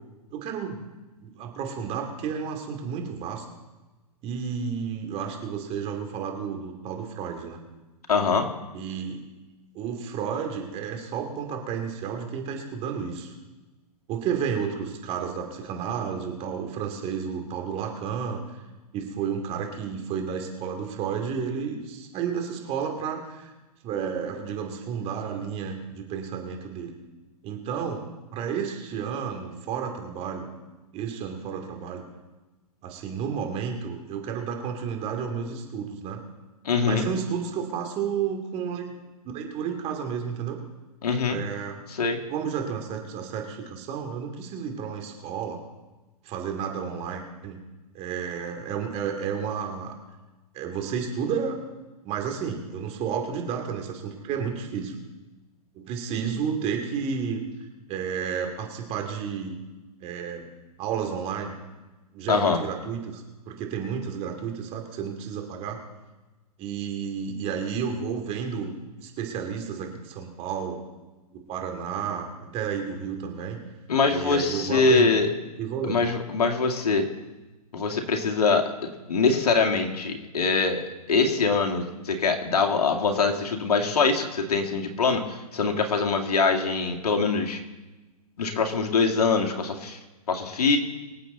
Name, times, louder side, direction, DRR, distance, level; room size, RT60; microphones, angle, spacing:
voice 1, 0.3-0.8 1.2-3.4 4.2-7.6 8.7-9.2 9.7-13.3 14.1-18.4 18.9-23.5 23.8-26.9 27.4-28.0 28.3-30.5 30.9-32.0 32.8-36.2 36.8-38.9 39.2-40.6 41.3-41.8 42.3-45.6 46.2-47.6 47.9-49.9 50.5-51.6 52.0-54.9 55.7-57.4 57.9-59.5 60.0-60.5 60.8-61.5 62.1-65.8 66.6-68.7 69.0-70.8 71.3-73.6 74.1-76.1, right 7 dB, 30° right, 3 dB, 2.8 m, -31 dB
voice 2, 8.1-8.5 36.6-37.1 41.0-41.4 41.9-42.2 62.3-62.6 73.9-75.3 75.8-77.0 77.7-87.6 88.4-90.0 90.3-90.8, left 4 dB, 75° left, 3 dB, 2.3 m, -23 dB
24.5 x 8.3 x 4.0 m, 1.1 s
hypercardioid pair, 130°, 20 cm